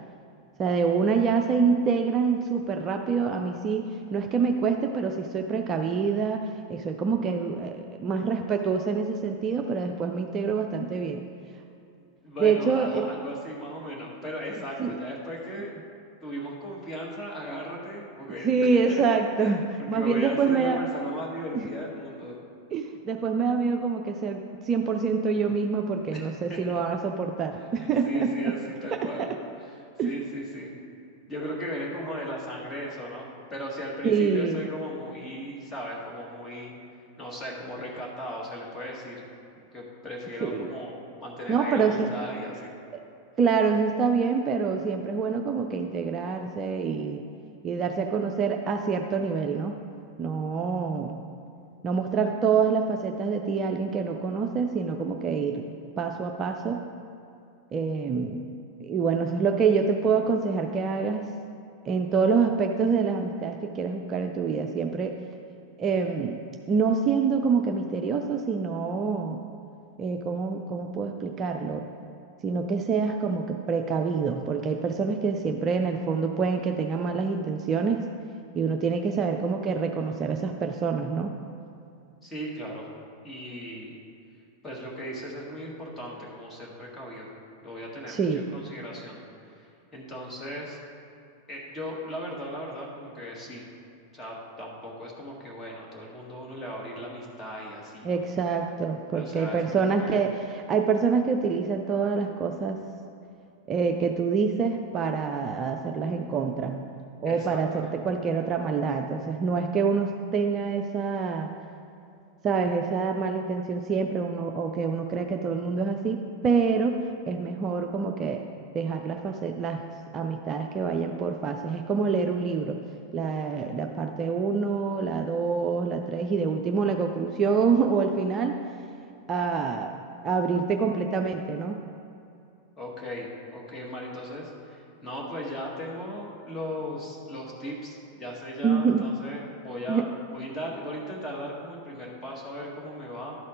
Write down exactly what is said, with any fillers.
O sea, de una ya se integran súper rápido. A mí sí, no es que me cueste, pero sí soy precavida, eh, soy como que eh, más respetuosa en ese sentido, pero después me integro bastante bien. De Bueno, hecho, algo, eh, algo así más o menos. Pero exacto, ya sí, después que tuvimos confianza, agárrate, porque, sí, exacto. porque Más bien voy a después ser me la da, persona más divertida del mundo. después me da miedo como que ser cien por ciento yo misma porque no sé si lo van a soportar. Sí, sí, así tal cual. Sí, sí, sí. Yo creo que viene como de la sangre eso, ¿no? Pero si al principio soy Sí, como muy, ¿sabes? Como muy, no sé, como recatado, se le puede decir. Como que prefiero sí. como mantener No, ahí la pero eso, amistad y así. claro, eso está bien, pero siempre es bueno como que integrarse y, y darse a conocer a cierto nivel, ¿no? No, no mostrar todas las facetas de ti a alguien que no conoces, sino como que ir paso a paso. em, y bueno, eso es lo que yo te puedo aconsejar que hagas en todos los aspectos de las amistades que quieras buscar en tu vida. Siempre em, no siendo como que misterioso, sino, eh, ¿cómo, cómo puedo explicarlo? Sino que seas como que precavido, porque hay personas que siempre en el fondo pueden que tengan malas intenciones y uno tiene que saber como que reconocer a esas personas, ¿no? Sí, claro. Y pues lo que dices es muy importante, como ser precavido. Lo voy a tener mucho en Sí, consideración. Entonces, eh, yo, la verdad, la verdad, como que sí. O sea, tampoco es como que, bueno, a todo el mundo uno le va a abrir la amistad y así, ¿no? exacto, O porque hay sea, es personas que, como, hay personas que utilizan todas las cosas eh, que tú dices para hacerlas en contra o para exacto. hacerte cualquier otra maldad. Entonces, no es que uno tenga esa, sabes, esa mala intención siempre uno, o que uno cree que todo el mundo es así, pero es mejor como que dejar las, fase- las amistades que vayan por fases. Es como leer un libro, la, la parte uno, la dos, la tres y de último la conclusión o el final, a, a abrirte completamente, ¿no? Ok, ok, Mar, entonces, no, pues ya tengo los, los tips, ya sé ya, entonces voy a, voy a dar, voy a intentar dar como el primer paso a ver cómo me va.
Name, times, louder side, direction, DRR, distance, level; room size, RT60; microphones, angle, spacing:
voice 1, 0.6-11.2 12.4-13.1 14.8-15.0 18.4-20.8 21.5-21.7 22.7-28.3 29.2-29.3 30.0-30.1 34.0-34.6 40.4-40.7 41.5-42.1 43.4-47.2 47.6-49.7 50.2-51.2 51.8-55.6 56.0-56.8 57.7-58.4 58.8-61.2 61.9-65.1 65.8-66.4 66.7-69.4 70.0-71.9 72.4-78.0 78.5-81.3 88.1-88.4 98.0-102.8 103.7-106.8 107.2-111.5 112.4-117.0 117.3-118.4 118.7-119.8 120.1-122.8 123.1-128.6 129.3-129.9 130.2-131.8 138.6-139.1 139.9-140.1, right 5 dB, 30° right, 4 dB, 0.4 m, -26 dB
voice 2, 12.2-15.8 16.2-18.5 18.9-19.0 19.4-19.6 19.9-22.3 26.1-26.6 27.7-29.3 30.0-30.7 31.3-36.7 37.2-39.2 39.7-42.8 82.2-82.9 83.2-84.0 84.6-87.3 87.6-89.2 89.4-90.8 91.5-93.7 94.1-98.2 99.1-100.2 107.2-107.9 132.8-140.1 140.3-143.4, equal, 15° left, -3 dB, 1.8 m, -37 dB
11.5 x 4.2 x 4.9 m, 2.6 s
figure-of-eight pair, 90°, 0 cm